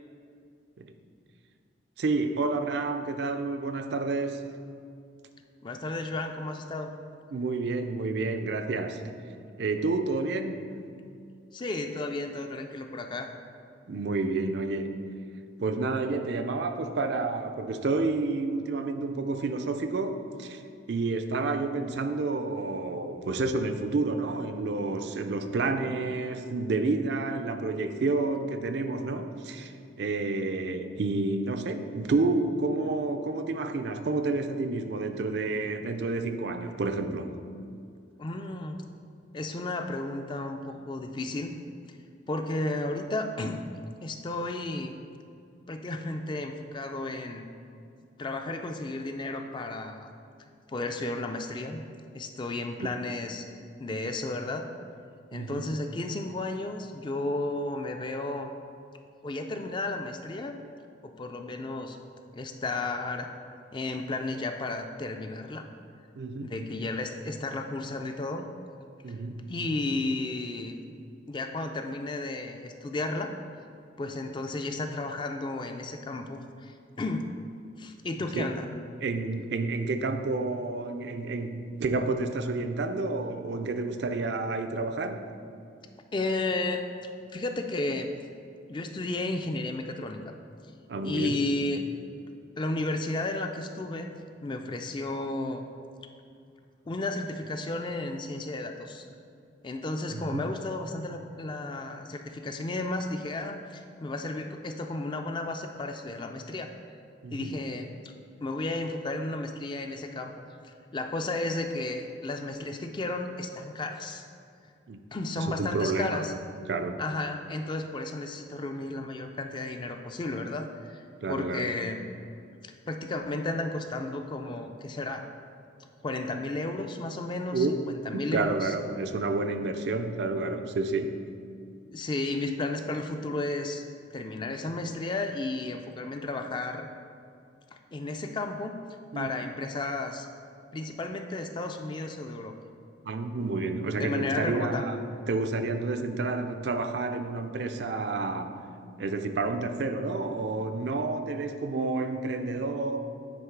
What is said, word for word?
Sí, hola Abraham, ¿qué tal? Buenas tardes. Buenas tardes, Joan, ¿cómo has estado? Muy bien, muy bien, gracias. Eh, ¿tú, todo bien? Sí, todo bien, todo tranquilo por acá. Muy bien, oye. Pues nada, oye, te llamaba pues para, porque estoy últimamente un poco filosófico y estaba yo pensando, pues eso, en el futuro, ¿no? En los, en los planes de vida, en la proyección que tenemos, ¿no? Eh, y no sé, ¿tú cómo, cómo te imaginas? ¿Cómo te ves a ti mismo dentro de, dentro de cinco años, por ejemplo? Mm, es una pregunta un poco difícil porque ahorita estoy prácticamente enfocado en trabajar y conseguir dinero para poder estudiar una maestría. Estoy en planes de eso, ¿verdad? Entonces, Ujú. aquí en cinco años yo me veo o ya terminada la maestría o por lo menos estar en planes ya para terminarla, Ujú. de que ya la est- estarla cursando y todo. Ujú. Y ya cuando termine de estudiarla, pues entonces ya estar trabajando en ese campo. ¿Y tú qué Sí. onda? ¿En, en- en qué campo, en, en- en qué campo te estás orientando o, o en qué te gustaría ahí trabajar? Eh, Fíjate que yo estudié ingeniería mecatrónica Ah, muy bien. y la universidad en la que estuve me ofreció una certificación en ciencia de datos. Entonces, como me ha Ujú. gustado bastante la, la certificación y demás, dije, ah, me va a servir co- esto como una buena base para estudiar la maestría. Y Ujú. dije, me voy a enfocar en una maestría en ese campo. La cosa es de que las maestrías que quiero están caras. Son Ese es un bastantes problema. caras. Claro, Ajá, entonces por eso necesito reunir la mayor cantidad de dinero posible, ¿verdad? claro, claro. Porque prácticamente andan costando como, ¿qué será? Cuarenta mil euros más o menos, Uh, cincuenta mil claro, euros. claro. Es una buena inversión. Claro, claro. Sí, sí. Sí, y mis planes para el futuro es terminar esa maestría y enfocarme en trabajar en ese campo para Ujú. empresas principalmente de Estados Unidos o de Europa, Ah, muy bien. O sea de que te manera remota. gustaría, te gustaría entonces entrar a trabajar en una empresa, es decir, para un tercero, ¿no? ¿O no te ves como emprendedor?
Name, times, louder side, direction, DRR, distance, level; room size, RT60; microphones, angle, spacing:
voice 1, 2.0-4.5 7.3-9.1 9.6-10.8 13.9-15.1 15.6-20.6 20.9-37.4 52.8-52.9 55.3-55.7 66.2-66.6 69.0-69.5 78.3-78.5 79.0-85.4 90.9-91.4 100.1-100.5 107.2-107.5 114.9-115.0 115.5-116.2 116.7-117.0 121.2-121.7 127.5-127.7 128.1-131.2 139.1-139.3 143.0-145.0 145.3-148.7 149.0-153.0, right 3 dB, 65° right, 8 dB, 0.4 m, -30 dB
voice 2, 5.6-6.9 11.5-13.3 38.2-38.8 39.3-41.5 42.3-43.6 44.0-45.0 45.7-47.4 48.2-50.1 50.7-51.8 52.1-53.4 53.8-54.7 55.3-58.5 59.2-60.6 61.0-62.0 62.3-63.3 63.7-65.7 66.4-68.4 69.5-70.8 71.3-73.3 74.0-77.2 77.8-78.8 86.1-86.8 87.3-88.1 88.7-90.3 91.0-91.8 92.6-94.1 94.4-95.6 96.9-99.1 99.6-106.7 107.3-108.1 108.4-110.3 110.6-114.3 115.1-116.3 117.0-122.0 122.6-125.3 126.0-128.7 131.9-133.8 134.1-136.8 137.7-138.7 139.1-140.3 140.7-142.5 144.0-144.8, left 2 dB, 25° left, 5 dB, 0.3 m, -33 dB
9.2 x 3.1 x 4.6 m, 2.4 s
head